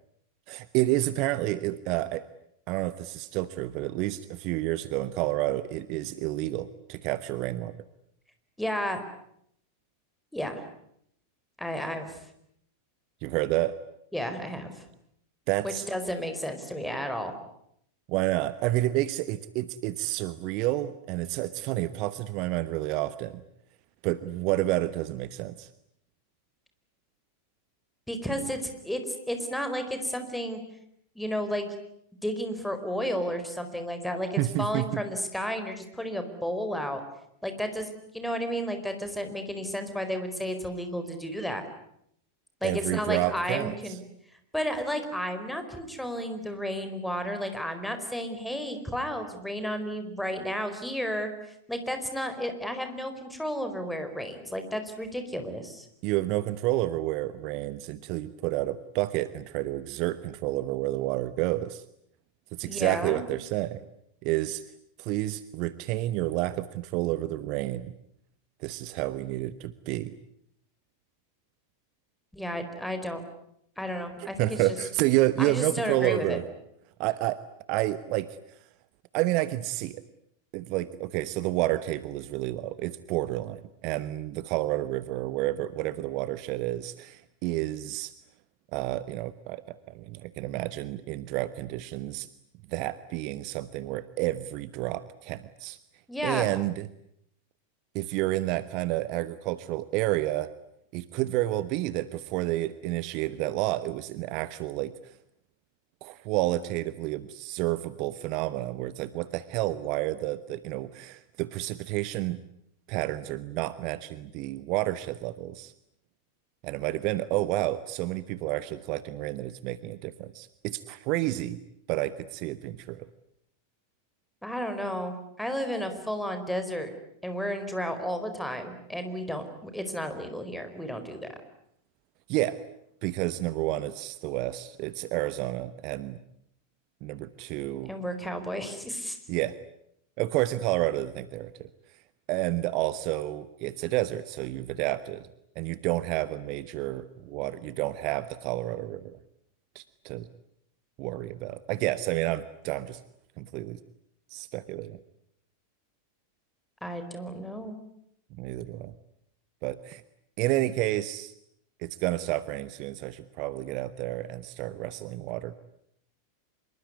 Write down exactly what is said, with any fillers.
It is apparently, it, uh, I, I don't know if this is still true, but at least a few years ago in Colorado, it is illegal to capture rainwater. Yeah, yeah. I, I've, You've heard that? yeah, I have. Which That's doesn't make sense to me at all. Why not? I mean, it makes it it's it's surreal and it's it's funny. It pops into my mind really often. But what about it doesn't make sense? Because it's it's it's not like it's something, you know, like digging for oil or something like that. Like it's falling from the sky and you're just putting a bowl out. Like that does, you know what I mean? Like that doesn't make any sense why they would say it's illegal to do that. Like it's Every not like drop I'm con counts. but uh, like I'm not controlling the rain water. Like I'm not saying, "Hey, clouds, rain on me right now here." Like that's not it, I have no control over where it rains. Like that's ridiculous. You have no control over where it rains until you put out a bucket and try to exert control over where the water goes. That's exactly what Yeah. they're saying, is please retain your lack of control over the rain. This is how we need it to be. Yeah, I, I don't I don't know. I think it's just So you you I have no just don't control agree with over. it. I I I like. I mean, I can see it. It's like, okay, so the water table is really low. It's borderline, and the Colorado River or wherever, whatever the watershed is, is, uh, you know, I, I I mean, I can imagine in drought conditions that being something where every drop counts. Yeah. And if you're in that kind of agricultural area, it could very well be that before they initiated that law, it was an actual like qualitatively observable phenomenon where it's like, what the hell? Why are the, the you know, the precipitation patterns are not matching the watershed levels? And it might have been, oh wow, so many people are actually collecting rain that it's making a difference. It's crazy, but I could see it being true. I don't know. I live in a full-on desert and we're in drought all the time and we don't it's not illegal here. We don't do that. Yeah, because number one, it's the West, it's Arizona, and number two, And we're cowboys. yeah, of course in Colorado they think they are too. And also it's a desert, so you've adapted. And you don't have a major water, you don't have the Colorado River t- to worry about. I guess. I mean, I'm I'm just completely speculating. I don't know. Neither do I. But in any case, it's gonna stop raining soon, so I should probably get out there and start wrestling water.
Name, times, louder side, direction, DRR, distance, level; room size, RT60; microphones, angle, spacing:
voice 1, 0.5-2.2 2.7-7.8 13.2-13.8 15.5-15.9 18.1-23.4 24.0-25.7 34.4-35.0 42.6-44.0 56.0-61.8 62.5-63.8 64.2-64.6 65.0-67.9 68.6-70.1 74.4-76.4 77.0-77.4 77.7-78.6 79.1-80.0 80.5-88.1 88.7-92.3 92.7-95.8 96.2-96.9 97.9-100.5 100.9-105.1 106.0-112.4 112.9-115.7 116.6-121.6 121.9-123.1 132.3-132.6 133.0-136.2 137.0-137.9 139.3-139.6 140.2-141.7 142.3-145.3 145.6-149.2 149.7-150.3 151.0-153.0 153.4-153.8 154.3-155.0 158.4-158.9 159.6-160.0 160.4-161.3 161.8-165.5, right 16 dB, 40° right, 15 dB, 1.1 m, -30 dB
voice 2, 8.6-9.0 10.3-10.6 11.6-12.2 14.1-14.8 15.6-17.3 28.1-30.6 31.1-31.7 32.2-37.0 37.4-41.6 42.6-44.0 44.5-51.3 51.7-55.8 62.6-63.2 72.3-73.2 73.8-74.6 75.4-76.4 96.1-96.5 124.4-126.9 127.2-131.3 137.9-139.2 156.8-157.8, equal, 5° left, 8 dB, 4.6 m, -32 dB
26.0 x 23.0 x 9.7 m, 0.73 s
figure-of-eight pair, 90°, 0 cm